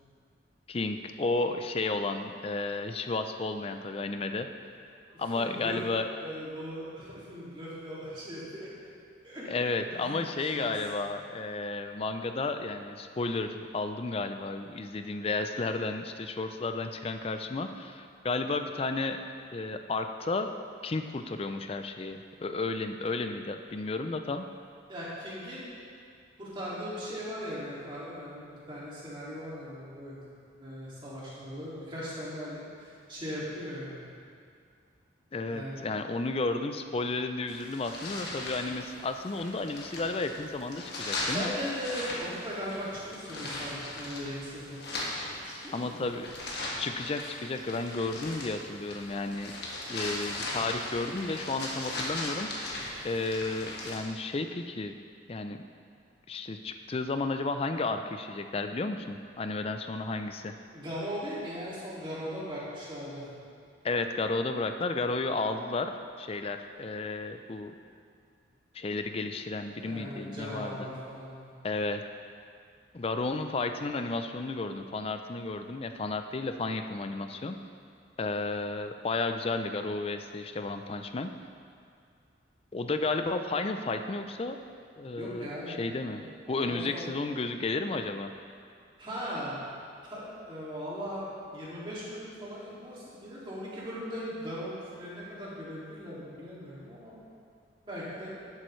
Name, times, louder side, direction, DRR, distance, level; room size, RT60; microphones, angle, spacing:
voice 1, 0.7-4.5 5.2-6.4 9.5-19.2 19.5-20.5 20.8-24.5 35.3-41.5 45.7-46.3 46.8-49.5 49.9-52.8 53.0-54.9 55.3-55.6 56.3-60.5 63.8-67.7 68.7-70.8 71.6-72.0 72.9-77.6 78.2-81.3 82.7-84.6 85.0-86.2 86.5-88.3, left 3 dB, 30° left, 8 dB, 0.4 m, -32 dB
voice 2, 5.1-5.8 6.2-8.7 9.2-9.5 9.9-10.7 24.9-25.7 26.4-30.2 30.6-34.0 35.5-36.2 41.3-46.1 60.7-63.3 69.8-71.5 85.1-87.1 89.0-89.5 90.1-97.2 97.8-98.3, equal, 25° right, -8 dB, 2.3 m, -39 dB
sound 1, 37.5-54.0, left 1 dB, 55° left, 1.6 m, -38 dB
11.0 x 8.4 x 3.2 m, 2.3 s
head